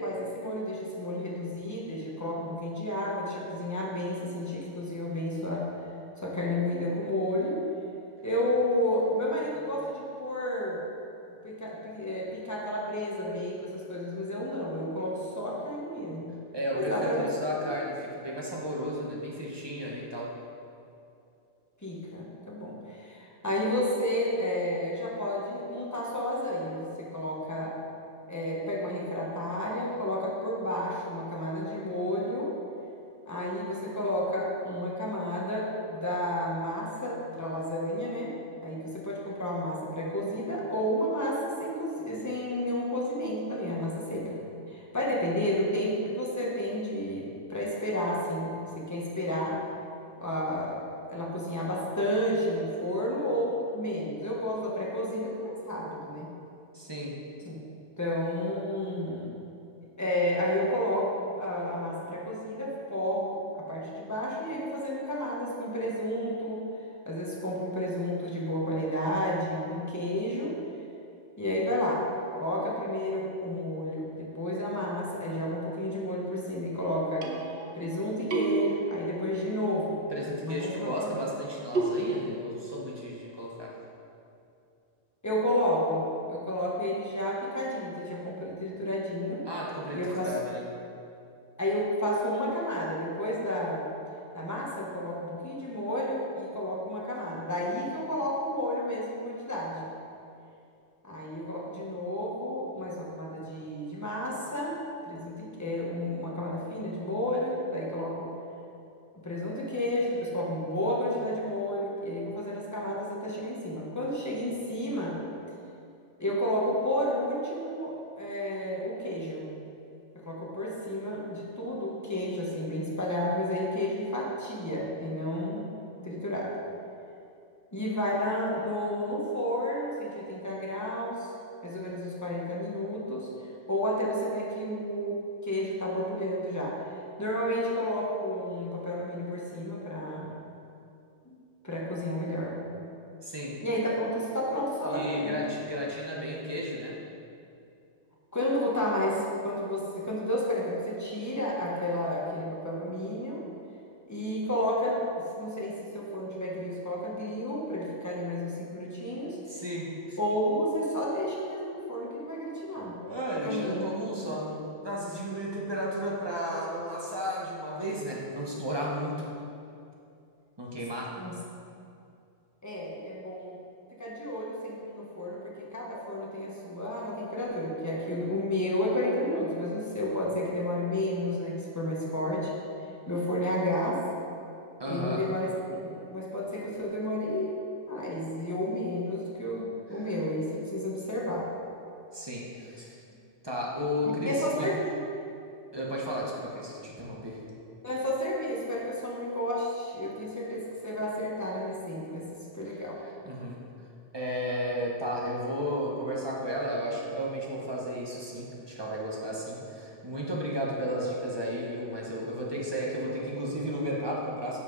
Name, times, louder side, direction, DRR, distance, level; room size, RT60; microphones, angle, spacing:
voice 1, 0.0-5.7 6.2-7.6 8.2-10.8 11.4-16.3 16.7-17.2 17.6-17.7 21.8-27.8 28.3-32.5 33.3-38.3 38.6-44.4 44.7-49.6 50.2-56.3 57.4-57.6 58.0-59.3 60.0-66.6 67.0-70.6 71.4-72.1 72.3-77.3 77.7-80.0 80.4-81.1 85.2-89.4 89.9-90.3 91.6-93.9 94.3-99.9 101.0-104.8 105.1-108.3 109.1-115.2 116.2-119.5 120.2-125.7 126.0-126.5 127.7-131.3 131.6-133.3 133.7-140.3 141.2-141.4 141.6-142.6 143.6-145.4 148.3-153.5 154.1-159.4 160.2-163.0 163.4-163.9 171.2-171.3 172.6-173.6 174.0-182.5 183.1-184.0 184.8-191.5 194.2-195.0 197.8-202.3 202.5-203.0, left 1 dB, 15° left, -4 dB, 1.3 m, -31 dB
voice 2, 16.5-20.3 56.7-57.2 80.1-83.7 89.4-90.6 143.2-143.5 144.9-147.0 159.5-159.9 163.0-169.3 170.6-171.1 184.8-185.2 192.1-193.0 193.4-194.7 195.7-197.4 203.2-203.6 204.1-214.6, equal, 20° right, -3 dB, 1.2 m, -33 dB
sound 1, 76.8-77.9 78.3-79.5 81.7-82.1, right 2 dB, 50° right, 0.8 m, -31 dB
10.0 x 5.8 x 4.1 m, 2.6 s
omnidirectional pair, 1.3 m